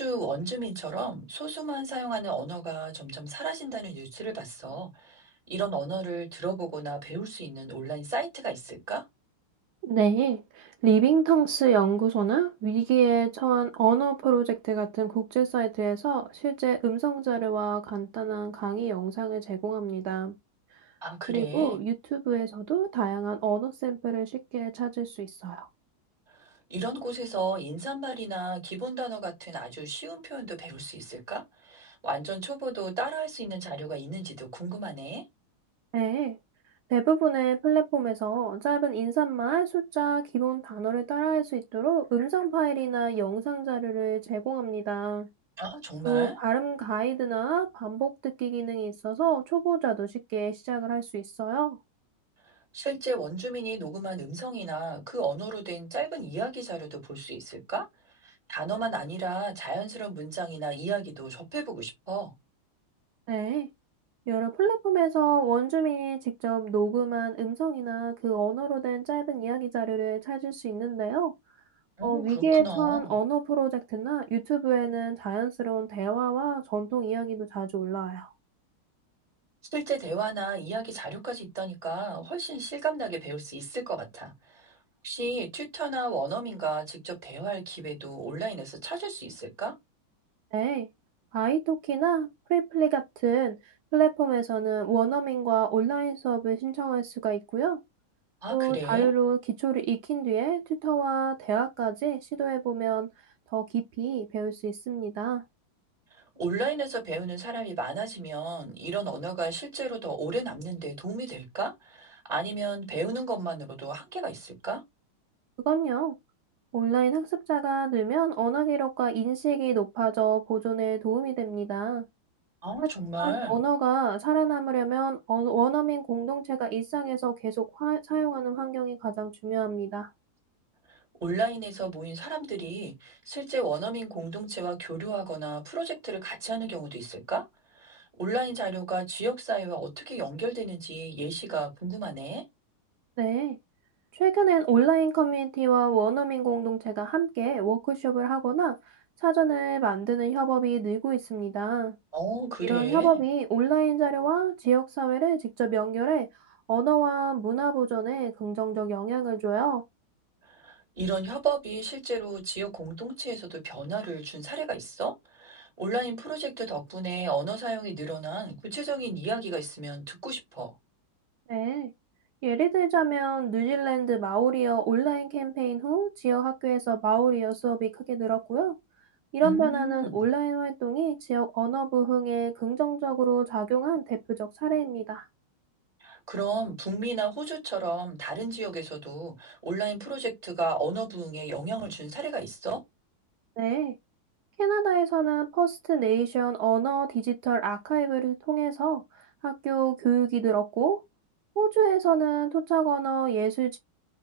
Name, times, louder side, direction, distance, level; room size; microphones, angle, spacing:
voice 1, 0.0-9.0 21.0-21.8 26.4-35.2 45.6-46.4 52.7-57.9 58.2-62.3 72.0-73.2 79.7-84.7 85.0-89.7 98.4-99.1 106.3-114.8 122.6-123.6 130.9-137.4 137.8-142.4 152.1-153.2 160.5-170.7 179.4-180.2 186.0-192.8, right 4 dB, 20° right, 1.6 m, -33 dB
voice 2, 9.8-20.3 21.3-25.7 35.9-36.4 36.9-45.3 46.0-51.8 63.3-63.7 64.3-71.3 72.0-78.3 90.5-90.9 91.3-93.6 93.9-97.8 98.5-103.1 103.5-105.4 115.7-116.1 116.7-122.0 123.2-130.1 143.2-143.6 144.1-148.8 149.2-152.0 152.6-156.3 156.7-159.8 171.5-171.9 172.4-178.8 179.3-185.2 193.6-194.0 194.6-199.0 199.4-201.0 201.6-203.8, right 8 dB, 80° right, 0.9 m, -26 dB
4.8 x 3.6 x 2.2 m
omnidirectional pair, 2.3 m